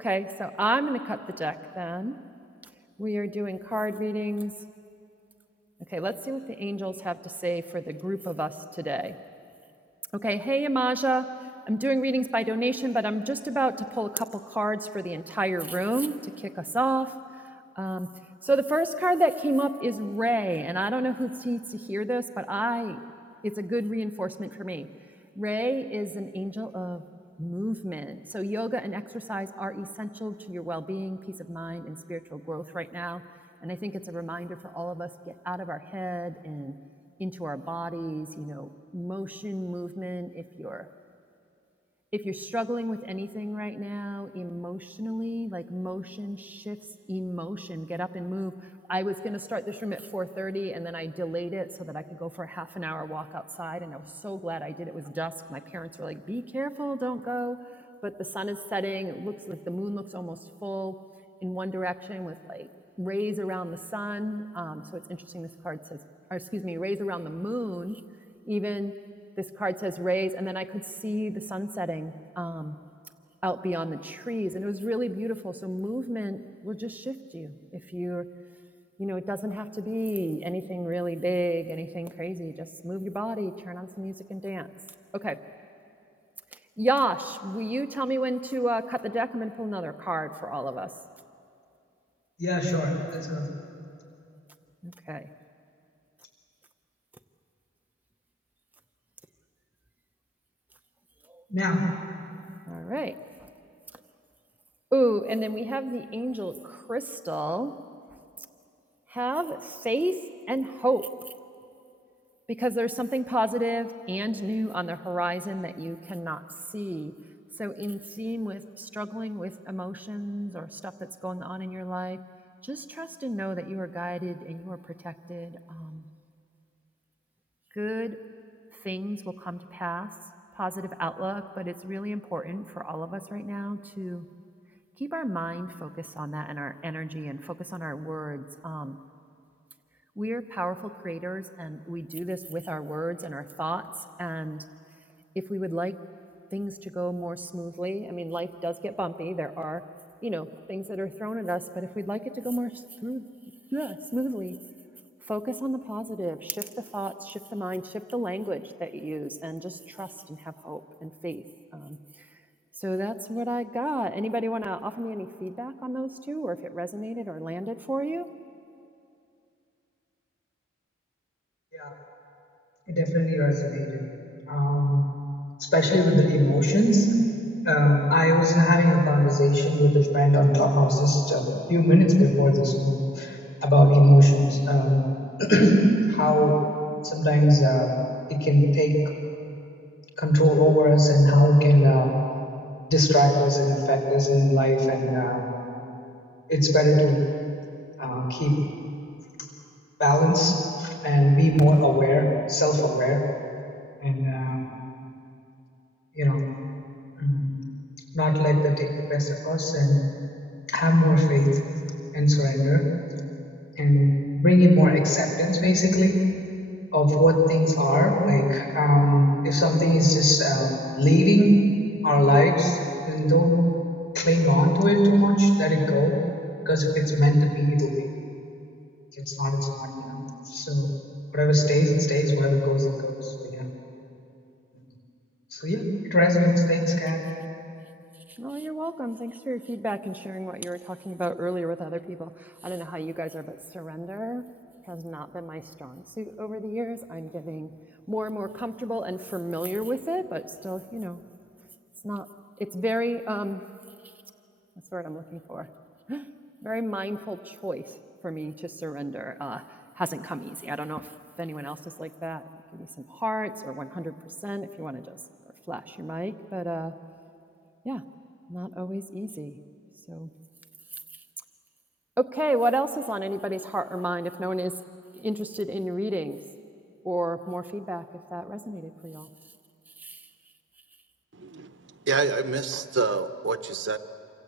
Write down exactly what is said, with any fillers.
Okay, so I'm going to cut the deck then. We are doing card readings. Okay, let's see what the angels have to say for the group of us today. Okay, hey Amaja, I'm doing readings by donation, but I'm just about to pull a couple cards for the entire room to kick us off. Um, so the first card that came up is Ray, and I don't know who needs to hear this, but I, it's a good reinforcement for me. Ray is an angel of movement. So yoga and exercise are essential to your well-being, peace of mind, and spiritual growth right now. And I think it's a reminder for all of us to get out of our head and into our bodies, you know, motion, movement. If you're, if you're struggling with anything right now emotionally, like motion shifts emotion, get up and move. I was going to start this room at four thirty and then I delayed it so that I could go for a half an hour walk outside, and I was so glad I did. It was dusk. My parents were like, be careful, don't go. But the sun is setting. It looks like the moon looks almost full in one direction with like rays around the sun. Um, so it's interesting. This card says, or excuse me, rays around the moon. Even this card says rays, and then I could see the sun setting um, out beyond the trees, and it was really beautiful. So movement will just shift you. If you're, you know, it doesn't have to be anything really big, anything crazy. Just move your body, turn on some music and dance. Okay. Yash, will you tell me when to uh, cut the deck? I'm going to pull another card for all of us. Yeah, sure. Let's go. Okay. Now. All right. Ooh, and then we have the angel crystal. Have faith and hope, because there's something positive and new on the horizon that you cannot see. So in theme with struggling with emotions or stuff that's going on in your life, just trust and know that you are guided and you are protected. Um, good things will come to pass, positive outlook, but it's really important for all of us right now to keep our mind focused on that and our energy and focus on our words. Um, we are powerful creators, and we do this with our words and our thoughts. And if we would like things to go more smoothly, I mean, life does get bumpy. There are, you know, things that are thrown at us, but if we'd like it to go more smooth, yeah, smoothly, focus on the positive, shift the thoughts, shift the mind, shift the language that you use, and just trust and have hope and faith. Um, so that's what I got. Anybody want to offer me any feedback on those two, or if it resonated or landed for you? Yeah, it definitely resonated, um, especially with the emotions. Um, I was having a conversation with a friend on Clubhouse just a few minutes before this about emotions, um, how sometimes uh, it can take control over us and how it can uh, distract us and affect us in life, and uh, it's better to uh, keep balance and be more aware, self-aware, and uh, you know, not let that take the best of us, and have more faith and surrender, and bring in more acceptance, basically, of what things are. Like, um, if something is just uh, leaving our lives, then don't cling on to it too much. Let it go, because if it's meant to be, it'll be. If it's not, it's not. You know? So whatever stays, it stays. Whatever goes, it goes. So, yeah. So yeah, it resonates. Thanks, Kat. Well, you're welcome. Thanks for your feedback and sharing what you were talking about earlier with other people. I don't know how you guys are, but surrender has not been my strong suit over the years. I'm getting more and more comfortable and familiar with it, but still, you know, it's not, it's very, um, that's the word I'm looking for, very mindful choice for me to surrender. Uh, hasn't come easy. I don't know if anyone else is like that. Give me some hearts or one hundred percent if you want to just or flash your mic, but uh, yeah. Not always easy. So, okay, what else is on anybody's heart or mind if no one is interested in readings, or more feedback if that resonated for y'all? Yeah, I, I missed uh, what you said.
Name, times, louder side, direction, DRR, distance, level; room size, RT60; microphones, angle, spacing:
voice 1, 0.0-2.1 3.0-4.5 5.9-9.2 10.2-11.2 11.7-16.3 16.6-17.1 17.8-18.1 18.4-23.0 23.4-24.9 25.4-27.0 27.4-31.2 31.5-33.2 33.6-36.7 37.2-40.9 42.2-46.8 47.1-48.5 48.9-57.6 58.0-60.9 61.4-62.7 63.0-66.0 66.3-68.0 68.5-68.9 69.4-72.8 73.4-76.4 76.6-78.3 79.0-84.7 85.2-85.4 86.8-90.9 94.8-95.3 102.7-103.1 104.9-107.7 109.1-110.1 110.5-111.1 112.6-116.4 116.7-117.1 117.6-120.9 121.2-122.2 122.6-124.8 125.0-126.1 127.8-128.2 128.8-130.1 130.6-134.3 135.0-139.0 140.2-140.8 141.0-143.8 144.2-144.6 145.5-145.9 146.5-149.8 150.2-152.7 153.0-153.2 153.7-154.6 155.3-156.6 156.9-161.4 161.7-162.0 162.8-168.3 238.4-244.4 244.9-247.7 248.1-251.2 252.0-252.3 252.7-253.6 254.9-255.7 256.1-256.3 256.6-257.9 258.2-259.6 260.0-261.1 261.4-262.4 262.7-264.1 264.4-265.2 265.7-266.9 267.8-268.0 268.5-269.6 270.1-270.3 272.2-274.7 275.1-276.4 277.0-278.0 278.3-279.3 280.0-280.2, right 1 dB, 10° right, 8 dB, 0.7 m, -31 dB
voice 2, 92.4-93.5 101.5-101.8 171.7-171.9 172.9-174.1 174.5-175.0 175.6-177.1 177.6-185.1 185.4-185.8 186.1-186.5 187.0-187.9 188.3-188.9 190.2-192.1 192.9-195.4 196.5-197.2 198.0-198.5 200.0-203.2 204.0-204.6 206.2-206.4 207.2-207.6 208.1-210.0 210.7-211.5 212.1-212.8 213.8-214.1 214.4-216.1 216.9-221.5 222.0-222.8 223.1-223.6 224.1-226.1 226.6-228.1 229.3-230.2 230.5-230.9 231.3-233.7 235.5-237.2, equal, 65° left, 2 dB, 4.7 m, -20 dB
voice 3, 281.3-281.7 282.1-284.0, right 4 dB, 80° right, 11 dB, 0.9 m, -27 dB
28.5 x 25.0 x 8.2 m, 2.6 s
head